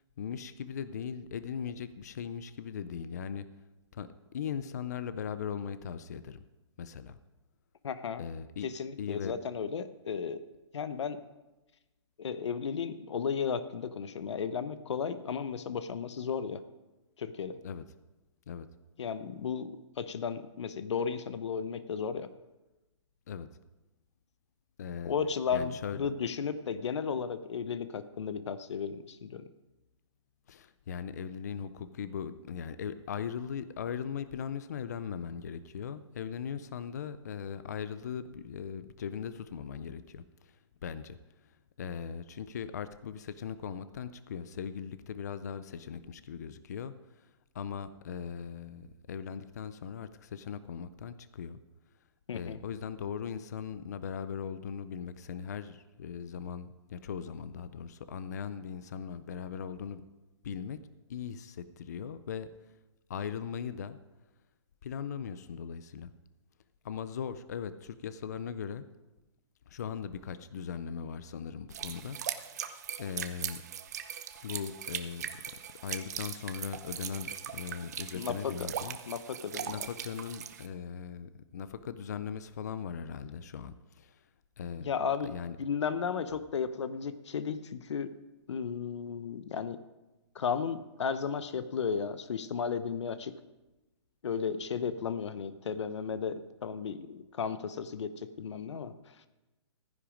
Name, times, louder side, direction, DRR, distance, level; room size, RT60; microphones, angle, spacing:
voice 1, 0.2-3.5 3.9-6.4 6.8-7.2 8.2-8.7 9.0-9.4 17.6-17.8 18.5-18.7 23.3-23.5 24.8-25.1 25.5-26.1 30.5-41.2 41.4-47.3 47.5-51.6 52.3-60.0 60.4-60.8 61.1-62.5 63.1-64.0 64.8-66.1 66.8-68.8 69.7-72.7 73.0-73.6 74.4-75.3 75.8-79.0 79.7-84.2 84.6-84.9 85.2-85.6, left 7 dB, 35° left, 13 dB, 0.5 m, -39 dB
voice 2, 7.8-8.2 8.6-10.4 10.7-11.2 12.2-16.6 17.2-17.6 19.0-22.3 25.0-29.4 52.3-52.6 78.1-78.7 79.1-79.7 84.8-88.1 88.5-89.8 90.3-93.3 94.2-98.9, left 6 dB, 70° left, 13 dB, 0.8 m, -34 dB
sound 1, 71.7-80.7, right 9 dB, 35° right, 0.7 m, -40 dB
14.5 x 10.0 x 5.1 m, 1.1 s
hypercardioid pair, 175°, 16 cm